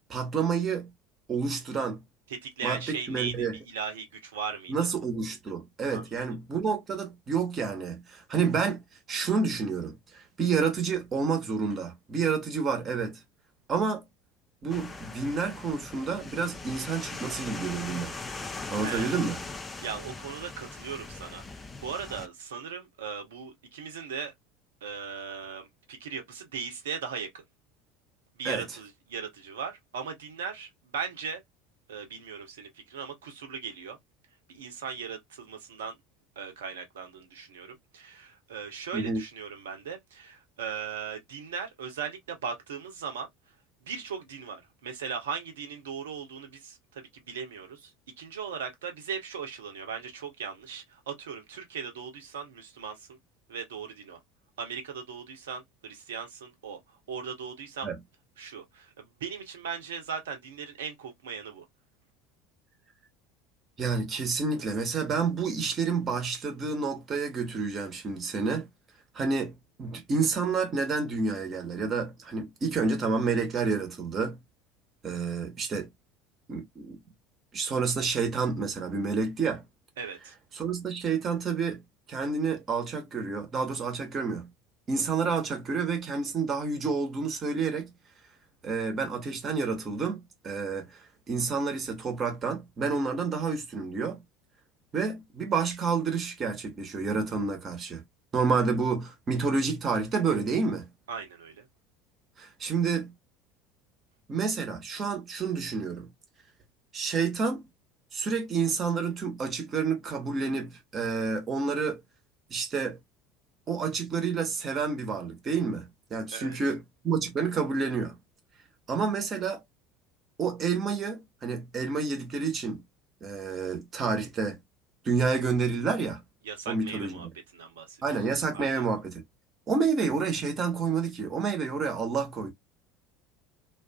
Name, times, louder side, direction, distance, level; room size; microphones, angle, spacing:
voice 1, 0.1-0.9 1.3-2.0 2.6-3.6 4.7-8.8 9.1-13.2 13.7-14.0 14.6-18.2 18.7-19.4 28.4-28.6 38.9-39.2 57.8-58.0 63.8-68.7 69.1-74.4 75.0-75.9 76.5-77.0 77.5-79.6 80.5-81.8 82.1-84.5 84.9-87.9 88.6-90.9 91.3-94.2 94.9-98.0 98.3-100.9 102.4-103.1 104.3-106.1 106.9-107.6 108.1-112.0 112.5-113.0 113.7-118.2 118.9-119.6 120.4-122.8 123.2-124.6 125.0-126.2 126.7-127.3 128.0-129.2 129.7-132.5, right 5 dB, 35° right, 1.0 m, -29 dB
voice 2, 2.3-4.7 5.9-6.2 18.7-19.2 19.8-24.3 24.8-27.4 28.4-31.4 31.9-34.0 34.5-35.9 36.4-43.3 43.8-47.9 48.2-53.2 53.5-54.2 54.6-56.8 57.1-57.9 58.4-61.6 80.0-80.3 101.1-101.7 116.3-116.6 126.4-127.3 127.5-128.2 128.5-128.9, right 6 dB, 70° right, 0.7 m, -38 dB
sound 1, 14.7-22.3, left 3 dB, 20° left, 0.5 m, -40 dB
2.6 x 2.4 x 2.2 m
figure-of-eight pair, 65°, 0 cm